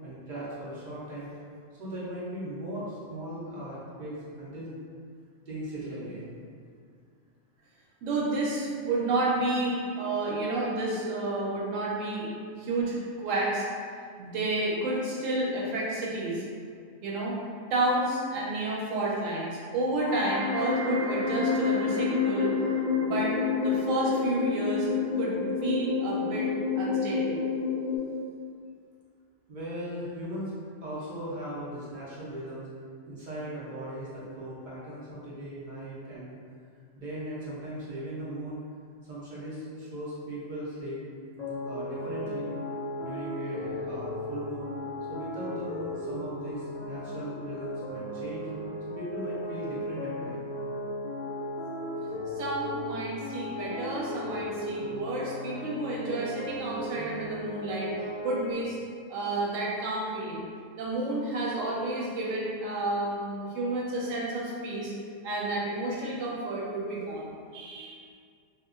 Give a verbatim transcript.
cracks for a short time. So there might be more small uh, earthquakes until things settle again. Though this would not be, uh, you know, this uh, would not be huge quakes, they could still affect cities, you know, towns and near fault lines. Over time, Earth would adjust to the missing pull, but the first few years could feel a bit unstable. Well, humans also have these natural rhythms inside our bodies that follow patterns of the day, night, and day and night. Sometimes even the moon. Some studies shows people sleep uh, differently during a uh, full moon. So without the moon, some of these natural rhythms might change. So people might feel different at night. Some might sleep better, some might sleep worse. People who enjoy sitting outside under the moonlight would miss uh, that calm feeling. The moon has always given um, humans a sense of peace, and that emotional comfort would be gone.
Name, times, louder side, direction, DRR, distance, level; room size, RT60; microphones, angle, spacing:
voice 1, 0.0-1.3 1.8-4.7 5.5-6.3 29.5-30.5 30.8-32.7 33.0-36.3 37.0-38.6 39.1-41.0 41.7-42.5 43.0-44.7 45.1-48.5 48.9-50.4, right 1 dB, 45° right, -8 dB, 0.7 m, -38 dB
voice 2, 8.0-12.3 12.6-13.7 14.2-16.4 17.0-17.4 17.7-22.5 23.0-23.4 23.6-24.9 25.2-26.5 26.7-27.4 52.4-57.9 58.2-58.8 59.1-60.5 60.8-64.9 65.2-68.0, right 2 dB, 85° right, -5 dB, 1.0 m, -30 dB
sound 1, 20.0-28.0, left 5 dB, 60° left, 0.8 m, -28 dB
sound 2, 41.4-58.5, left 1 dB, 80° left, 0.3 m, -36 dB
2.8 x 2.4 x 2.4 m, 2.2 s
omnidirectional pair, 1.3 m